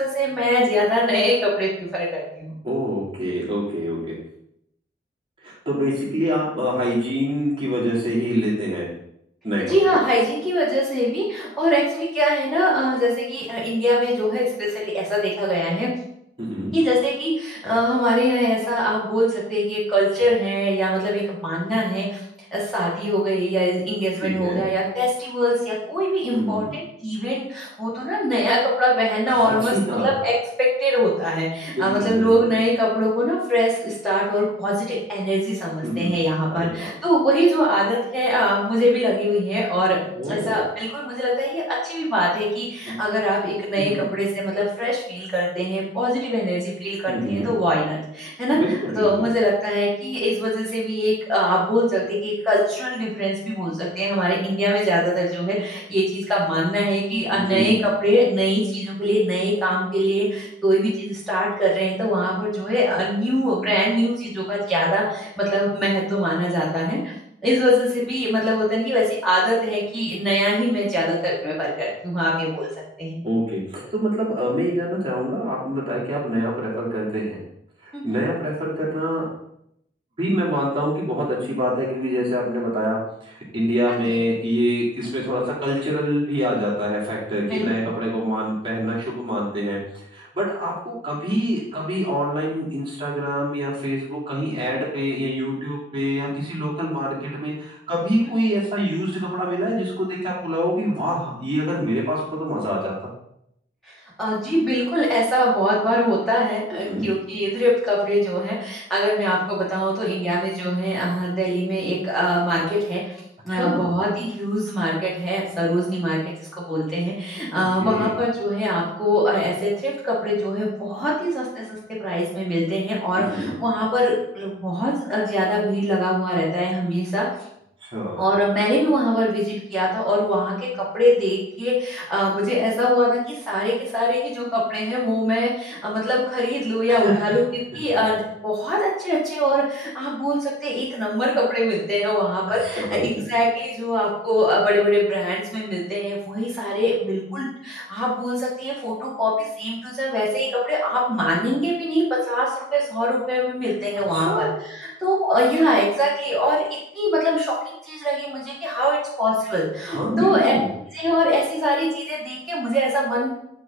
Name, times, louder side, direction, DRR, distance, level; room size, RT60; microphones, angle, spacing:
voice 1, 0.0-2.5 9.6-15.9 16.7-22.2 22.5-30.3 30.8-40.0 40.2-67.1 67.4-72.7 73.0-73.2 77.9-78.2 83.9-84.2 87.4-87.6 104.2-113.0 113.4-127.4 128.2-154.4 154.7-156.6 156.9-157.6 157.8-160.5 160.9-163.3, equal, ahead, -8 dB, 1.4 m, -22 dB
voice 2, 2.6-4.2 5.4-8.9 9.4-10.0 16.4-16.7 24.2-24.7 26.3-26.7 29.3-30.1 31.8-32.5 35.8-36.1 36.4-36.9 40.2-40.6 42.9-43.0 43.8-44.0 47.1-47.5 48.5-49.3 57.3-57.6 73.2-77.4 77.8-79.3 80.2-103.1 106.9-107.1 113.5-113.9 117.8-118.1 123.3-123.5 127.8-128.2 136.9-137.1 142.6-143.2 154.1-154.5 159.9-160.7, equal, 30° right, -5 dB, 2.1 m, -25 dB
6.9 x 5.3 x 3.4 m, 0.74 s
head